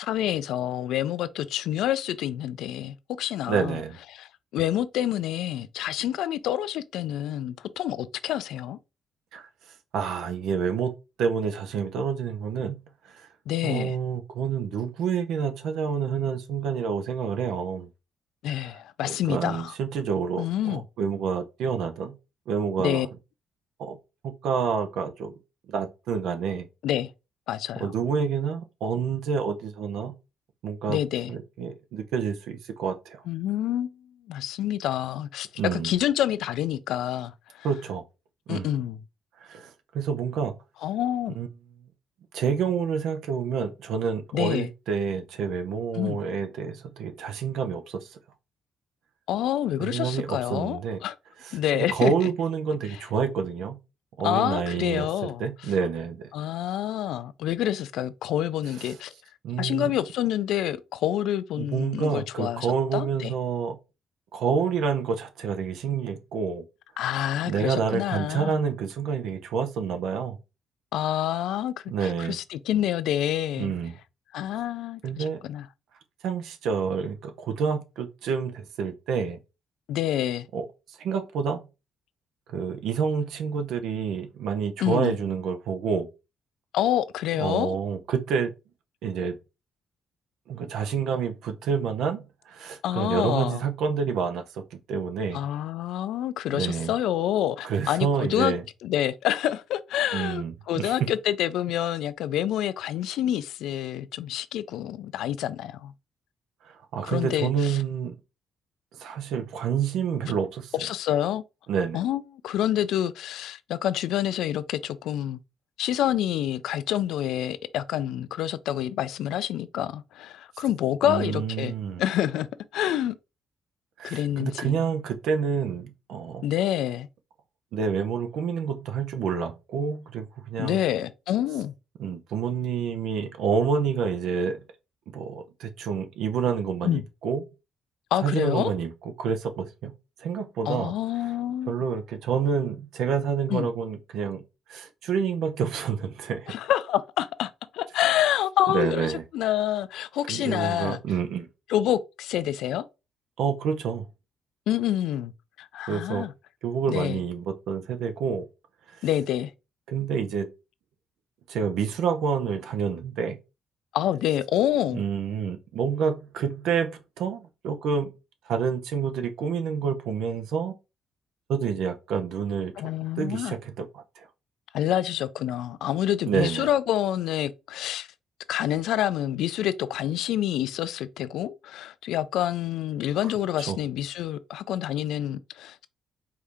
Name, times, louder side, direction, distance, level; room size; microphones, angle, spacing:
voice 1, 0.0-3.8 4.1-8.8 13.5-14.0 18.4-19.7 20.4-20.8 22.8-23.1 26.8-27.1 27.5-27.9 30.9-31.3 33.3-33.9 34.3-37.7 38.5-39.0 40.8-41.4 44.3-44.7 46.0-46.2 49.3-51.2 51.5-52.1 54.2-55.4 56.3-59.1 59.6-62.7 62.9-63.3 67.0-68.6 70.9-73.7 74.3-75.7 79.9-80.5 84.8-85.2 86.7-87.8 92.8-93.6 95.3-98.5 98.8-105.9 107.0-107.8 110.7-111.4 111.9-115.4 115.8-122.5 122.7-123.1 124.0-124.8 126.4-127.1 130.6-131.7 136.8-137.0 138.1-138.7 140.7-141.8 143.5-143.7 146.5-151.0 151.7-152.9 154.7-155.3 155.6-156.3 156.9-157.2 159.0-159.5 163.9-165.0 172.8-173.5 174.7-178.1 178.5-185.9, left 11 dB, 85° left, 0.3 m, -27 dB
voice 2, 3.5-4.0 9.3-9.5 9.9-10.9 11.2-12.8 13.0-13.3 13.6-17.9 18.5-18.7 19.3-22.1 22.5-23.0 23.8-24.0 24.2-25.3 25.7-26.7 27.8-30.1 30.6-31.0 31.3-33.2 35.6-35.9 37.6-38.0 38.5-38.7 39.4-40.6 41.3-41.5 42.3-48.2 49.8-51.0 51.4-53.8 54.2-56.3 58.8-58.9 59.4-59.9 61.6-63.8 64.3-66.6 67.5-70.4 71.9-72.4 73.6-73.9 75.0-75.4 76.2-79.4 80.5-81.6 82.5-86.1 87.4-88.5 89.0-89.4 90.5-95.4 96.5-96.9 97.6-98.6 100.1-100.9 106.6-108.2 109.0-110.7 111.7-112.0 121.0-122.0 124.0-126.5 127.7-130.8 132.0-134.6 135.1-137.4 138.2-139.9 140.2-140.9 141.2-141.3 141.7-144.4 144.7-146.5 148.7-149.2 150.3-151.5 153.4-154.1 155.9-156.3 156.6-158.5 158.9-159.0 159.9-160.5 161.5-163.4 164.9-168.1 168.4-170.7 171.5-172.7 173.2-174.3 176.2-176.7 183.6-183.8, right 6 dB, 80° right, 0.7 m, -28 dB
4.8 x 2.7 x 3.4 m
cardioid pair, 90°, 0 cm